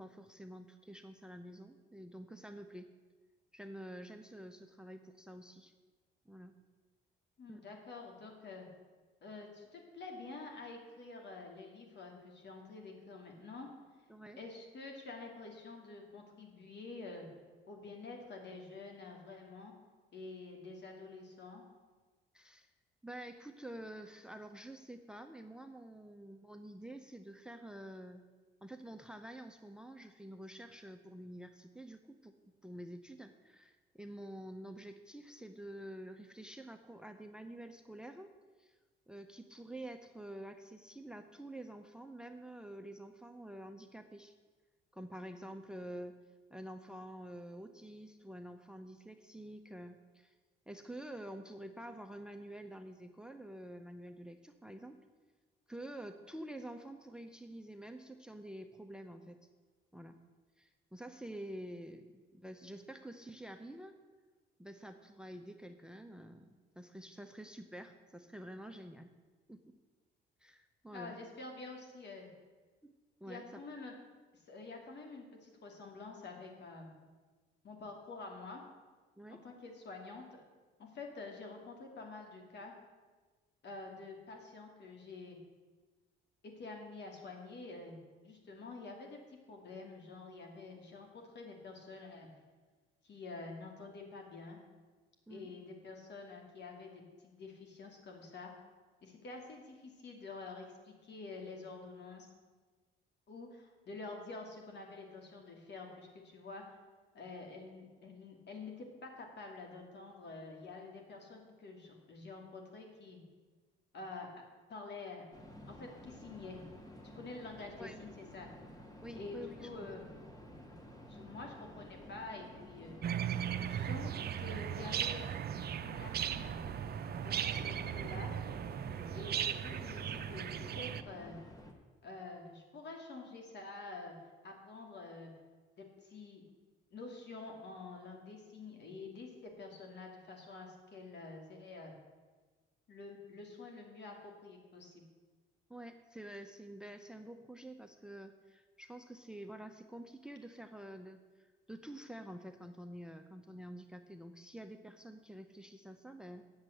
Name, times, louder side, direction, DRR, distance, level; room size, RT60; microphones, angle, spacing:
voice 1, 0.0-2.9 3.5-5.7 6.3-6.5 7.5-7.6 14.1-14.4 22.3-22.7 23.0-28.2 28.6-32.3 32.6-38.3 38.6-38.8 39.1-44.3 44.9-46.2 46.5-50.3 50.7-55.0 55.7-59.4 59.9-60.2 60.6-63.9 64.6-69.1 69.5-69.7 70.4-71.2 72.8-72.9 73.2-73.6 79.2-79.4 95.3-95.5 117.8-118.0 119.0-119.7 145.7-156.4, right 1 dB, 5° right, 8 dB, 0.7 m, -48 dB
voice 2, 7.4-8.7 9.2-13.7 14.4-17.2 17.7-19.7 20.1-21.6 70.9-72.3 73.3-73.9 74.3-76.9 77.6-78.6 79.3-80.4 80.8-82.7 83.6-85.4 86.4-88.0 88.2-92.3 93.0-94.6 95.3-98.5 99.0-102.3 103.3-106.6 107.1-113.2 113.9-114.3 114.7-115.3 115.7-116.6 117.2-118.5 119.1-120.0 121.1-123.0 123.6-125.3 125.8-126.6 127.1-128.3 129.1-131.4 132.0-134.1 134.4-135.3 135.8-136.4 136.9-141.9 142.9-145.0, left 3 dB, 60° left, 2 dB, 2.5 m, -48 dB
sound 1, 115.3-131.7, left 1 dB, 20° left, 1.7 m, -52 dB
sound 2, 123.0-131.0, right 9 dB, 55° right, 0.5 m, -37 dB
8.8 x 7.3 x 7.8 m, 1.4 s
cardioid pair, 90°, 20 cm